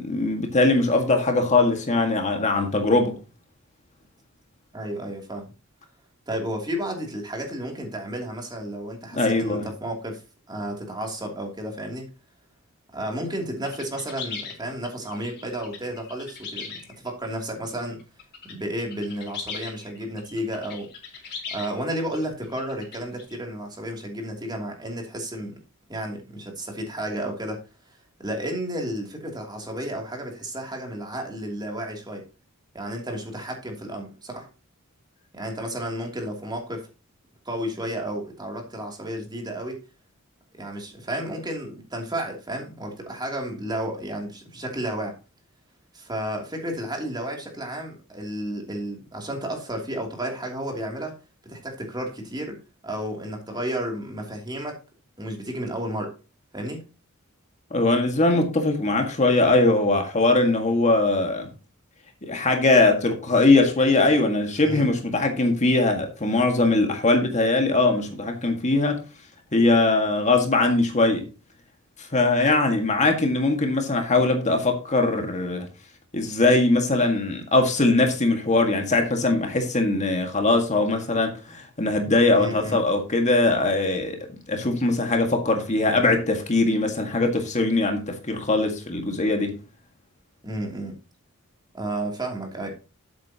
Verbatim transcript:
بالتالي مش افضل حاجة خالص يعني عن عن تجربة. ايوه ايوه فاهم. طيب هو في بعض الحاجات اللي ممكن تعملها مثلا لو انت حسيت ان انت ايوه. في موقف آه، تتعصب او كده فاهمني؟ آه، ممكن تتنفس مثلا فاهم، نفس عميق كده او تهدى خالص وتفكر نفسك مثلا بايه، بان العصبية مش هتجيب نتيجة او آه، وانا ليه بقول لك تكرر الكلام ده كتير ان العصبية مش هتجيب نتيجة، مع ان تحس م- يعني مش هتستفيد حاجة او كده. لان ال- فكرة العصبية او حاجة بتحسها حاجة من العقل اللاواعي شوية، يعني انت مش متحكم في الامر صح. يعني انت مثلا ممكن لو في موقف قوي شوية او اتعرضت لعصبية شديدة قوي، يعني مش فاهم ممكن تنفعل فاهم، وبتبقى حاجة لو يعني بش- بشكل لاواعي. ففكرة العقل اللاواعي بشكل عام ال... ال... عشان تأثر فيه أو تغير حاجة هو بيعملها بتحتاج تكرار كتير، أو إنك تغير مفاهيمك، ومش بتيجي من أول مرة فاهمني؟ هو نسبيا متفق معاك شوية. أيوه، هو حوار إن هو حاجة تلقائية شوية. أيوة، أنا شبه مم. مش متحكم فيها في معظم الأحوال، بتهيالي أه مش متحكم فيها. هي غصب عني شوية. فيعني معاك إن ممكن مثلا أحاول أبدأ أفكر إزاي مثلا أفصل نفسي من الحوار. يعني ساعة مثلا ما أحس إن خلاص هو مثلا أنا هتضايق أو أتعصب مم. أو كده، آه، أشوف مثلا حاجة أفكر فيها، أبعد تفكيري مثلا، حاجة تفصلني عن التفكير خالص في الجزئية دي. مم. مم. آه فاهمك أيوة.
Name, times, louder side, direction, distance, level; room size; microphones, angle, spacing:
voice 1, 0.0-3.2 9.1-9.7 57.7-61.5 62.2-69.0 69.5-71.2 72.0-75.7 76.1-84.2 84.5-89.6, left 2 dB, 35° left, 1.8 m, -21 dB
voice 2, 4.7-5.5 6.3-12.1 12.9-18.0 18.5-20.9 21.5-25.6 25.9-28.0 28.2-32.2 32.7-34.5 35.3-36.9 37.4-39.8 40.5-45.2 45.9-51.1 51.4-54.8 55.2-56.2 56.5-56.8 64.6-64.9 82.3-82.8 90.4-91.0 91.7-92.8, right 1 dB, 20° right, 2.8 m, -32 dB
sound 1, 13.6-17.3 17.8-18.5 18.8-23.4, left 5 dB, 50° left, 4.2 m, -39 dB
12.0 x 8.3 x 2.9 m
head